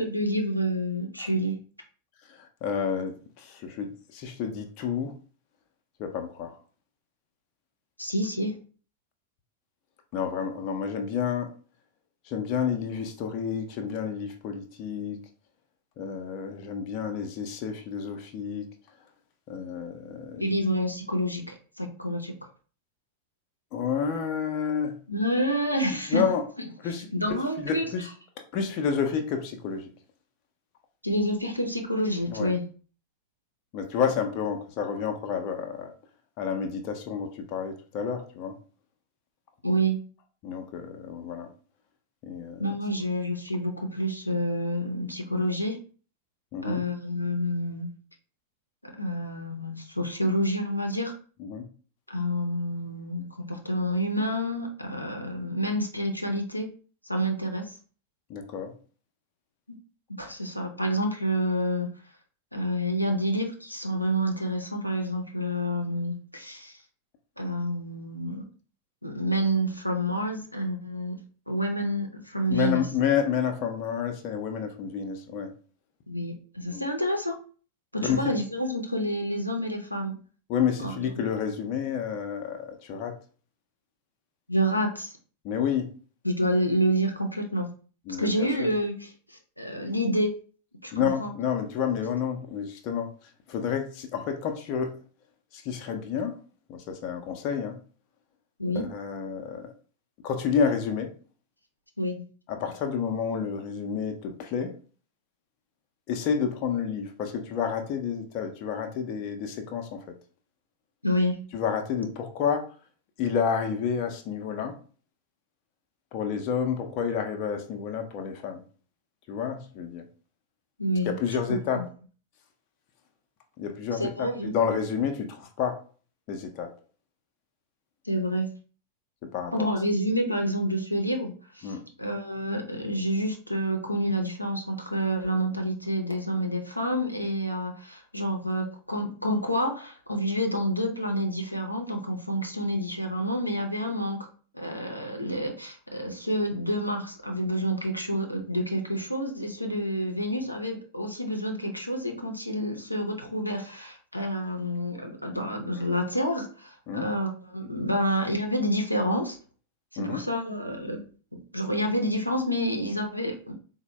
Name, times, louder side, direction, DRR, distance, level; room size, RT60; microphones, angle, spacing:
voice 1, 0.0-1.6 8.0-8.6 20.4-22.3 25.1-26.3 26.9-28.1 31.0-32.6 39.6-40.0 42.6-45.8 46.6-47.9 49.0-51.1 52.1-56.7 57.0-57.8 60.2-61.9 62.5-66.8 67.4-68.4 69.0-71.2 71.5-72.8 76.1-77.4 77.9-80.2 80.8-81.0 84.5-85.2 86.2-87.7 88.2-90.3 90.8-91.3 98.6-98.9 102.0-102.2 111.0-111.4 120.8-121.2 121.5-121.8 123.9-124.5 128.0-128.5 129.5-144.3 144.5-159.4 159.9-161.0 161.3-163.5, equal, 90° left, 2 dB, 0.5 m, -28 dB
voice 2, 2.4-5.1 6.0-6.6 10.1-11.5 12.3-15.2 16.0-18.6 19.5-20.5 23.7-24.9 26.1-26.4 26.8-28.1 28.4-29.9 32.3-32.6 33.7-35.9 36.4-38.6 40.4-41.5 42.2-42.7 46.5-46.8 51.4-51.7 58.3-58.7 72.5-75.5 76.7-76.8 78.0-78.3 80.5-83.2 85.4-85.9 88.1-88.7 90.9-93.1 93.5-94.9 95.5-96.4 96.7-97.8 98.7-99.7 100.2-101.1 102.5-104.7 106.1-110.0 111.5-112.7 113.2-114.8 116.1-118.6 119.3-120.1 121.0-121.8 123.6-125.8 126.3-126.7 129.2-129.5 131.6-131.8 156.9-157.1 160.0-160.3, left 7 dB, 40° left, 5 dB, 0.5 m, -30 dB
4.0 x 2.1 x 3.0 m, 0.39 s
figure-of-eight pair, 90°, 0 cm